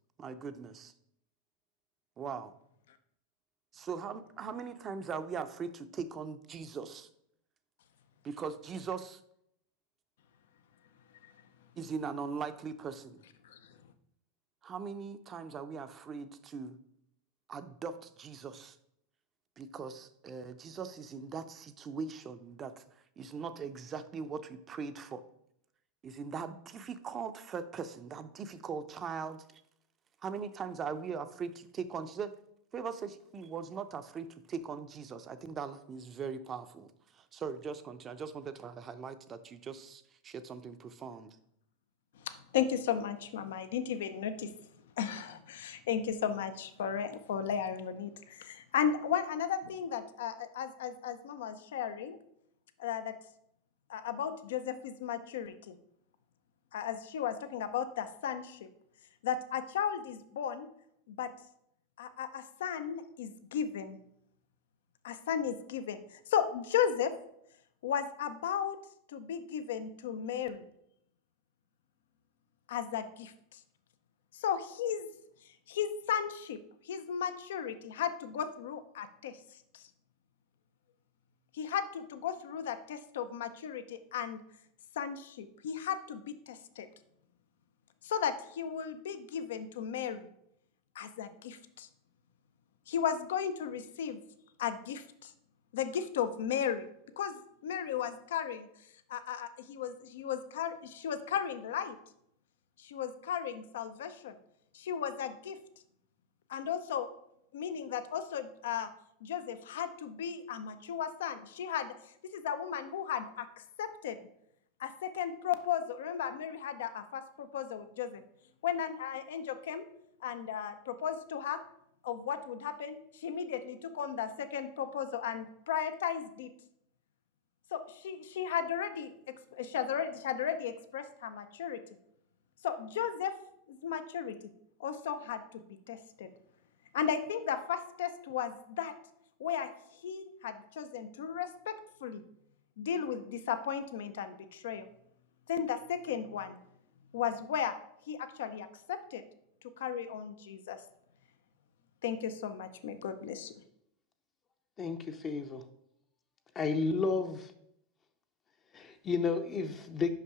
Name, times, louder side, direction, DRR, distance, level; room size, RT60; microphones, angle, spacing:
voice 1, 0.2-0.9 2.2-2.5 3.7-7.1 8.2-9.2 11.8-13.2 14.6-16.8 17.5-18.8 19.6-25.2 26.0-29.6 30.2-32.3 32.7-41.4, right 5 dB, 30° right, 11 dB, 0.6 m, -40 dB
voice 2, 42.3-44.5 45.0-52.2 52.8-53.1 53.9-55.8 56.7-58.7 59.2-60.7 61.1-61.3 62.0-64.0 65.0-66.0 66.3-67.1 67.8-68.8 69.1-70.6 72.7-73.6 74.3-75.1 75.7-76.6 76.8-79.3 79.7-79.8 81.5-84.4 85.0-86.9 88.0-90.3 91.0-91.9 92.9-94.2 94.6-95.3 95.7-96.9 97.2-97.4 97.6-98.7 99.1-102.0 102.8-104.4 104.7-105.6 106.5-107.1 107.5-108.9 109.2-111.9 112.3-113.5 113.8-114.2 114.8-118.2 118.6-119.8 120.2-121.6 122.0-126.5 127.7-129.1 129.5-131.8 132.6-133.3 133.7-134.3 134.8-136.3 136.9-138.9 139.4-139.7 140.0-141.7 142.0-142.2 142.8-144.9 145.5-146.6 147.1-147.7 148.1-149.2 149.8-150.8 152.0-153.5, left 8 dB, 80° left, 11 dB, 0.6 m, -35 dB
voice 3, 154.8-155.6 156.6-157.5 158.7-160.1, left 4 dB, 30° left, 6 dB, 0.6 m, -32 dB
5.7 x 5.3 x 4.8 m, 0.73 s
hypercardioid pair, 110°, 0 cm